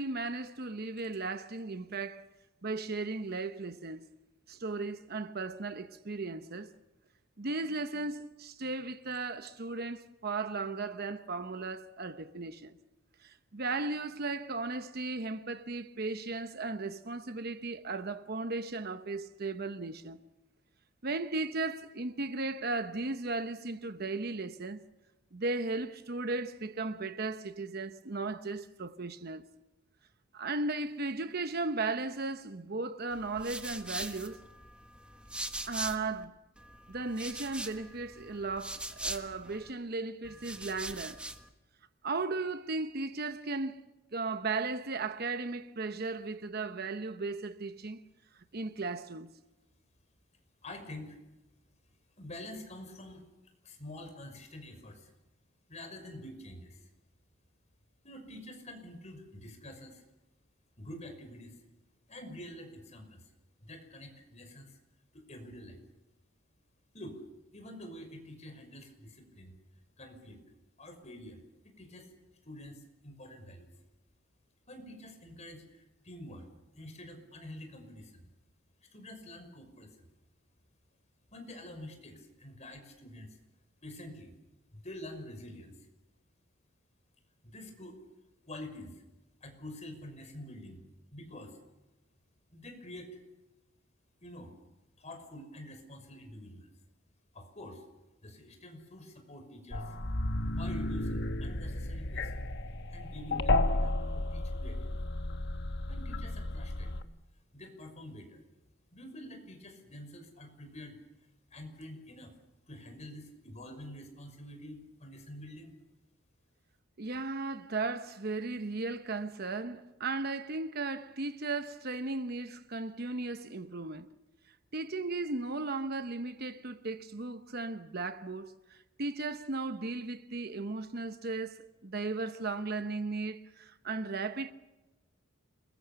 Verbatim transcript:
We manage to leave a lasting impact by sharing life lessons, stories, and personal experiences. These lessons stay with the students far longer than formulas or definitions. Values like honesty, empathy, patience, and responsibility are the foundation of a stable nation. When teachers integrate uh, these values into daily lessons, they help students become better citizens, not just professionals. And if education balances both uh, knowledge and values, uh, the nation benefits a lot. Uh, nation benefits is long run. How do you think teachers can uh, balance the academic pressure with the value-based teaching in classrooms? I think balance comes from small, consistent efforts rather than big changes. You know, teachers can include discussions, group activities, and real-life examples that connect lessons to everyday life. Look, even the way a teacher handles discipline, conflict, or failure, it teaches students important values. When teachers encourage teamwork instead of unhealthy competition, students learn cooperation. When they allow mistakes and guide students patiently, they learn resilience. These cru- qualities are crucial for nation building because they create, you know, thoughtful and responsible individuals. Of course, the system should support teachers by reducing unnecessary pressure and giving them freedom to teach creatively. When teachers are trusted, they perform better. Do you feel that teachers themselves are prepared and trained enough to handle this evolving responsibility for nation building? Yeah, that's very real concern, and I think uh, teachers' training needs continuous improvement. Teaching is no longer limited to textbooks and blackboards. Teachers now deal with the emotional stress, diverse long learning need, and rapid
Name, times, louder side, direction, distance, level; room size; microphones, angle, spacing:
voice 1, 0.0-2.3 2.6-4.0 4.5-6.7 7.4-12.8 13.2-20.2 21.0-24.8 25.3-29.5 30.3-34.4 35.7-36.4 36.9-41.2 42.0-43.8 44.1-48.0 48.5-49.3 117.0-124.1 124.7-134.5, right 3 dB, 50° right, 1.0 m, -36 dB
sound 1, 33.1-36.2 36.6-39.7 40.2-41.5, right 1 dB, 5° right, 1.5 m, -42 dB
voice 2, 50.6-51.2 52.2-53.2 53.6-55.1 55.7-56.9 58.0-60.0 60.8-61.6 62.1-63.3 63.6-64.8 65.1-65.8 66.9-67.2 67.5-69.5 70.0-70.4 70.8-72.1 72.4-73.7 74.7-76.5 76.7-78.2 78.9-80.0 81.3-83.4 83.8-84.3 84.7-85.9 87.4-88.0 88.4-89.0 89.4-90.8 91.1-91.6 92.5-93.2 94.2-94.5 95.0-96.7 97.3-97.8 98.2-100.0 100.5-102.4 102.9-105.0 105.9-107.0 107.5-108.4 108.9-111.0 111.5-112.3 112.7-115.7, left 1 dB, 35° left, 5.9 m, -47 dB
sound 2, 99.7-107.0, left 2 dB, 55° left, 1.3 m, -33 dB
29.0 x 22.0 x 6.9 m
head